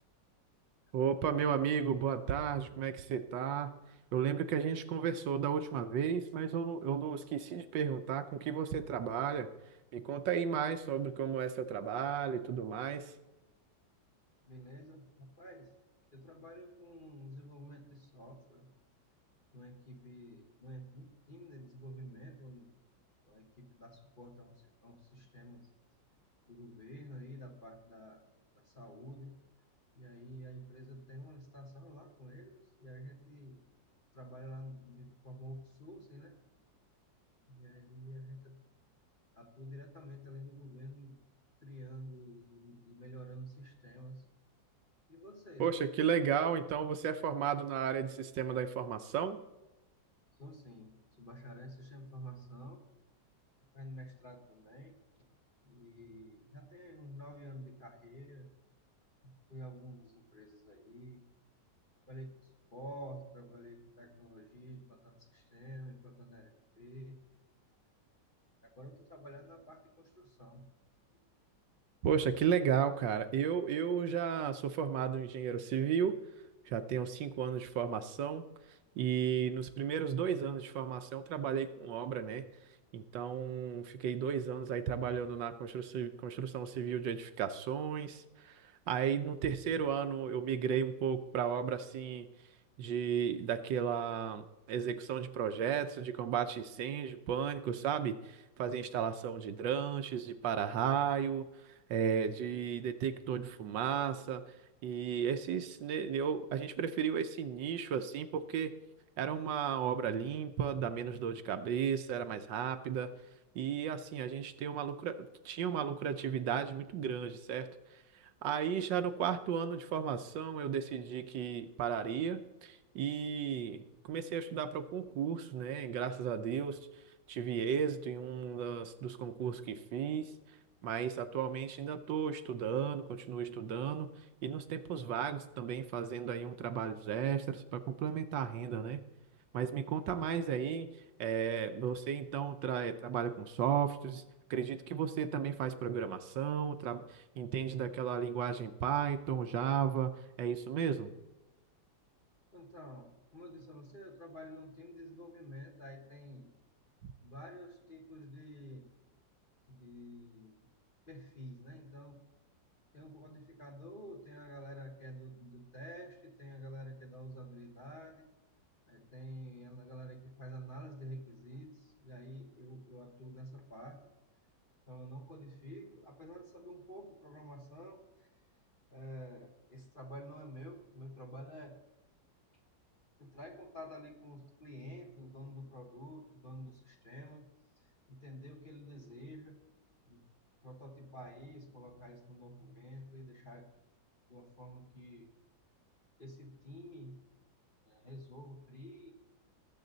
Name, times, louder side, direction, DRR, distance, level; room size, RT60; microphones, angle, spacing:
voice 1, 0.9-3.7 4.1-9.5 9.9-13.1 45.6-49.4 72.0-76.2 76.7-78.4 79.0-82.4 82.9-92.3 92.8-104.4 104.8-108.7 109.2-113.1 113.5-117.7 118.4-126.8 127.3-130.3 130.8-134.1 134.4-139.0 139.5-140.9 141.2-144.2 144.5-150.1 150.4-151.1, right 8 dB, 75° right, 9 dB, 1.3 m, -34 dB
voice 2, 14.5-15.7 16.1-18.7 19.5-22.7 23.2-25.7 26.5-28.2 28.5-29.4 29.9-33.6 34.1-36.4 37.5-38.5 39.3-41.2 41.6-44.2 45.1-46.1 50.4-52.9 53.7-55.0 55.6-58.5 59.2-61.2 62.1-67.2 68.6-70.7 152.5-156.5 157.2-158.9 159.7-160.6 161.1-162.3 162.9-168.2 168.9-174.1 174.9-178.3 178.9-181.8 183.2-187.4 187.8-189.6 190.1-190.3 190.6-193.6 194.3-195.3 196.2-197.2 197.8-199.1, equal, 30° left, 2 dB, 1.5 m, -49 dB
19.5 x 7.6 x 3.9 m, 1.0 s
omnidirectional pair, 2.1 m